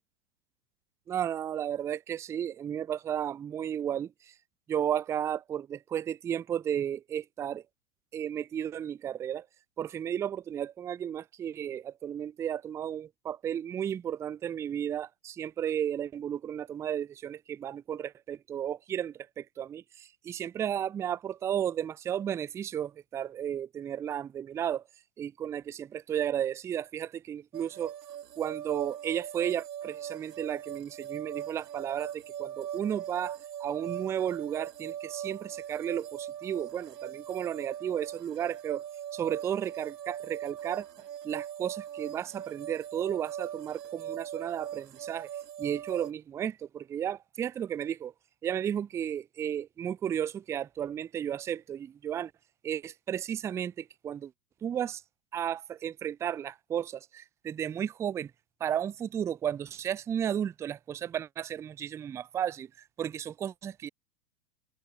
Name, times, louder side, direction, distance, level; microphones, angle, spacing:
voice 1, 1.1-4.1 4.7-7.6 8.1-9.5 9.8-24.8 25.2-27.9 28.4-38.8 39.1-40.8 41.2-45.3 45.6-48.1 48.4-52.3 52.6-54.3 54.6-55.0 55.3-58.3 58.6-62.7 63.0-63.9, right 9 dB, 5° right, 0.3 m, -33 dB
sound 1, 27.5-46.1, right 10 dB, 75° right, 3.7 m, -40 dB
hypercardioid pair, 120°, 49 cm